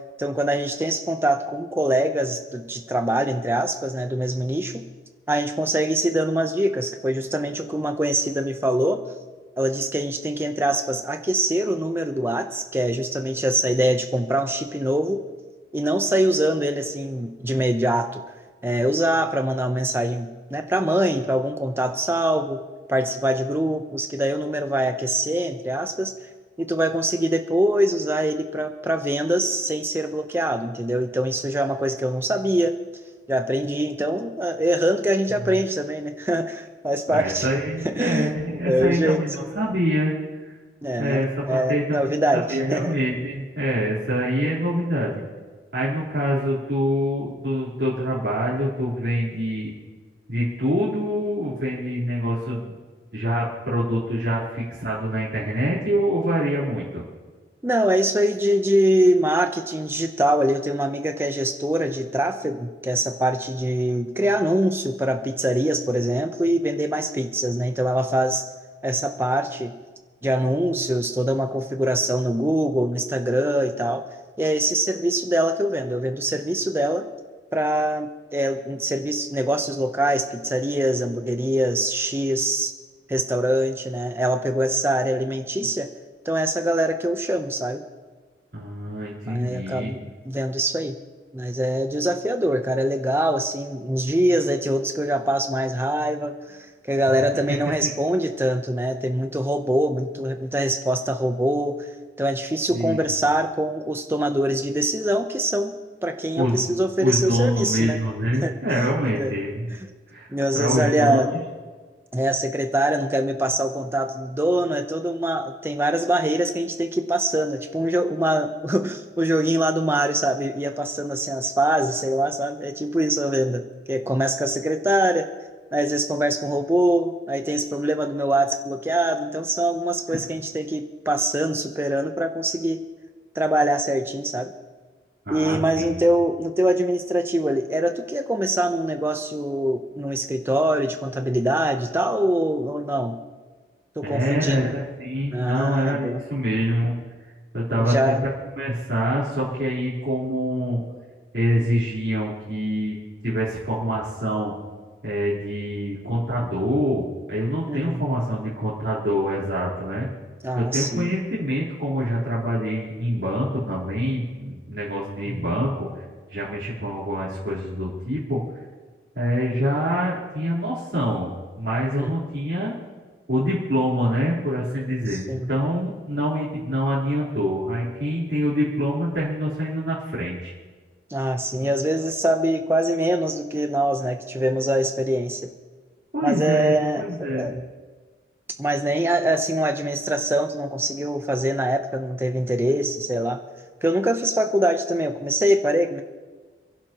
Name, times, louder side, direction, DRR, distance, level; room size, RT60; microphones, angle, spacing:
voice 1, 0.2-4.8 5.3-9.0 9.6-15.2 15.7-18.2 18.6-22.6 22.9-26.1 26.6-32.7 33.3-37.5 37.9-38.3 38.7-39.2 40.8-43.0 57.6-68.5 68.8-69.7 70.2-74.0 74.4-77.1 77.5-82.7 83.1-85.9 86.2-87.8 89.3-91.0 91.3-96.6 96.8-101.9 102.2-105.7 106.0-108.0 108.4-108.9 109.1-109.3 110.3-111.3 112.1-125.3 125.7-132.8 133.3-134.5 135.3-143.2 144.0-144.7 145.3-146.2 147.8-148.2 157.7-158.1 160.4-161.1 165.3-165.5 172.0-172.1 175.3-175.5 181.1-185.5 186.2-187.5 188.6-193.4 193.8-196.0, right 1 dB, 15° right, 7 dB, 0.8 m, -23 dB
voice 2, 37.1-40.1 40.4-40.5 41.0-45.2 45.7-49.7 50.3-52.7 53.1-57.0 88.5-89.9 97.5-97.7 102.7-103.1 106.4-109.7 110.1-110.3 110.5-111.3 135.2-136.0 144.0-147.0 147.5-148.3 148.6-150.8 151.3-154.5 155.0-160.1 160.5-165.9 166.3-168.4 169.2-172.7 173.3-180.5 181.6-181.7 186.1-187.5, equal, 70° right, -9 dB, 4.0 m, -25 dB
28.5 x 11.0 x 3.0 m, 1.4 s
head